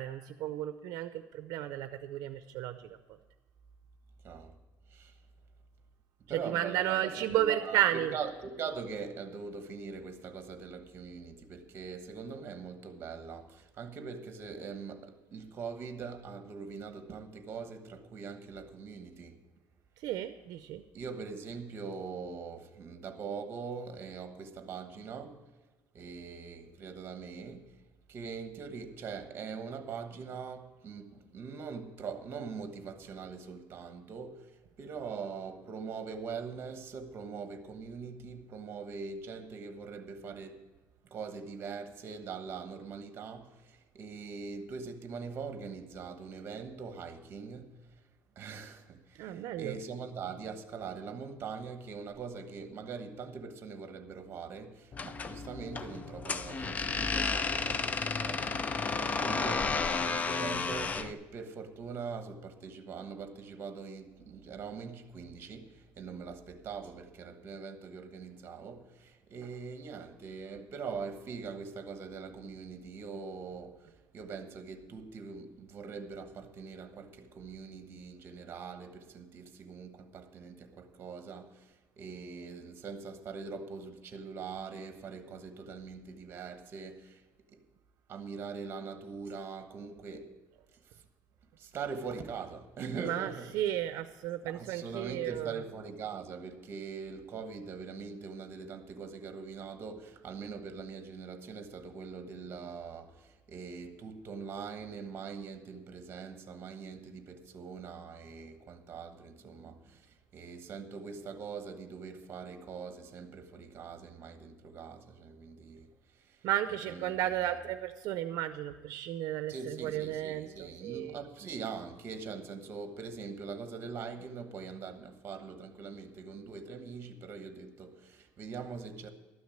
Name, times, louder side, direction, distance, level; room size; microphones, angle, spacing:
voice 1, 0.0-2.9 6.3-8.1 20.0-20.8 49.2-49.8 93.0-95.6 116.4-121.1, right 13 dB, 70° right, 0.5 m, -33 dB
voice 2, 4.2-4.6 4.9-5.1 6.3-19.4 20.9-25.4 25.9-27.8 28.1-40.7 41.1-47.7 48.4-87.2 87.5-87.6 88.1-90.3 90.7-91.0 91.6-93.7 94.4-115.9 116.2-116.4 116.9-117.2 117.4-117.5 119.5-129.1, right 5 dB, 35° right, 1.2 m, -42 dB
sound 1, 54.9-61.1, left 4 dB, 25° left, 0.4 m, -32 dB
12.5 x 6.4 x 8.6 m
cardioid pair, 160°, 6 cm